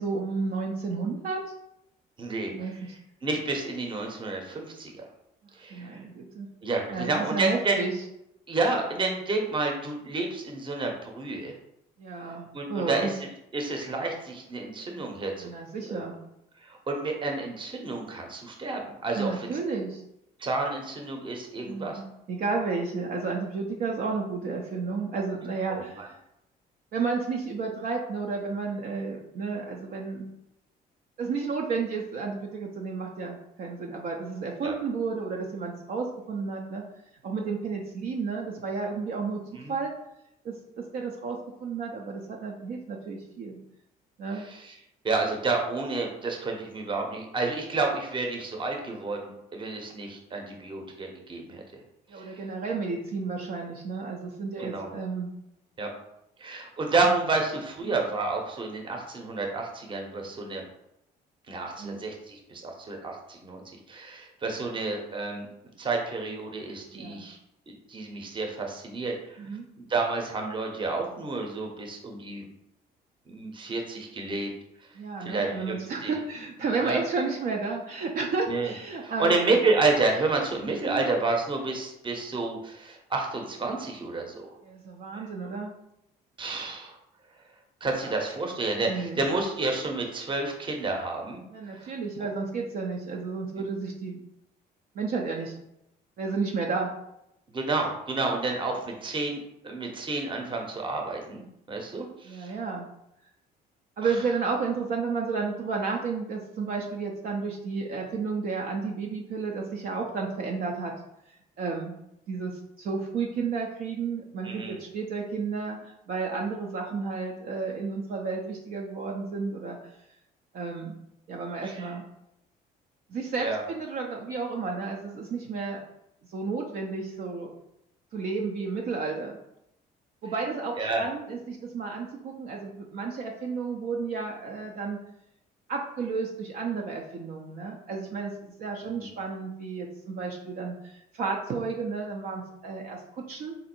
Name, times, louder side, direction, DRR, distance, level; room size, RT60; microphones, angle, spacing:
voice 1, 0.0-1.4 2.5-3.0 5.7-6.5 6.9-7.9 12.0-13.2 15.4-16.2 19.2-20.0 21.6-26.2 26.9-30.3 31.2-36.8 37.2-39.9 40.4-43.6 44.2-44.4 52.1-55.3 57.8-58.0 61.8-62.0 66.9-67.3 69.4-69.7 74.9-79.4 80.9-81.1 84.6-85.7 88.0-88.1 88.9-89.3 91.5-94.2 94.9-95.6 96.2-96.9 102.2-102.9 104.0-110.9 111.6-111.9 112.3-119.8 120.5-120.9 121.3-122.0 123.1-125.8 126.3-127.5 128.1-129.4 130.2-135.0 135.7-143.6, right 4 dB, 60° right, 0 dB, 0.6 m, -32 dB
voice 2, 2.2-2.7 3.2-5.0 5.6-6.0 6.6-7.8 8.5-11.5 12.2-15.5 15.8-16.0 16.6-19.5 20.4-22.0 25.7-26.1 34.6-34.7 39.5-39.7 44.3-44.7 45.0-51.6 52.1-52.4 54.6-54.9 55.8-55.9 56.4-60.6 61.5-63.6 63.9-65.5 65.8-67.4 67.7-69.4 69.8-72.5 73.3-74.5 75.2-76.1 76.8-77.0 78.5-78.7 79.0-84.5 85.1-85.2 86.4-87.0 87.8-91.4 91.7-91.9 92.2-92.3 97.5-101.4 101.7-102.6 104.0-104.1 114.4-114.8 121.6-121.9 123.4-123.6 130.8-131.1 138.8-139.1, right 3 dB, 30° right, 2 dB, 0.9 m, -30 dB
3.7 x 2.6 x 4.3 m, 0.82 s
cardioid pair, 110°, 17 cm